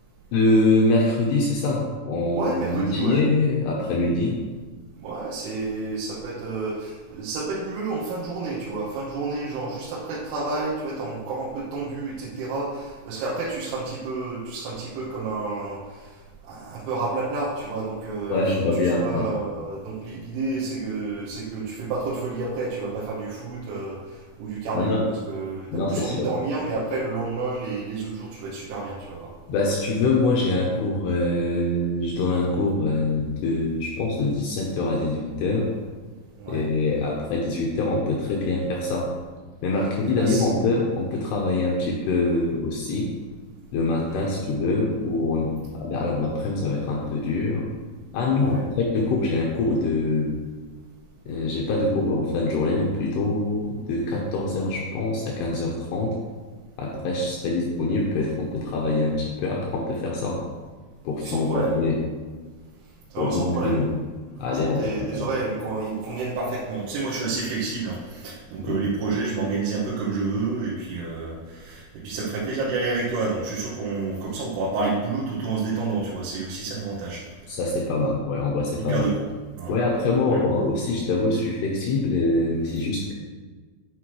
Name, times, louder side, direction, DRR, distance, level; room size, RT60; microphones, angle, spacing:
voice 1, 0.3-4.4 18.3-19.3 24.7-25.0 25.7-26.3 29.5-35.7 36.5-39.1 39.6-43.1 43.7-47.6 48.1-50.3 51.3-56.2 56.8-60.4 61.0-62.0 63.2-63.9 64.4-65.3 68.6-68.8 77.5-79.1 79.7-83.1, left 2 dB, 80° left, -2 dB, 2.6 m, -24 dB
voice 2, 2.3-3.2 5.0-16.1 16.4-18.5 18.8-29.3 36.4-36.7 40.0-40.5 44.1-44.4 48.4-48.7 57.2-57.3 61.2-61.8 63.1-63.8 64.5-77.2 78.9-79.3 79.6-79.8 80.3-80.4, right 3 dB, 85° right, -7 dB, 3.6 m, -30 dB
9.8 x 5.9 x 3.2 m, 1.4 s
omnidirectional pair, 5.5 m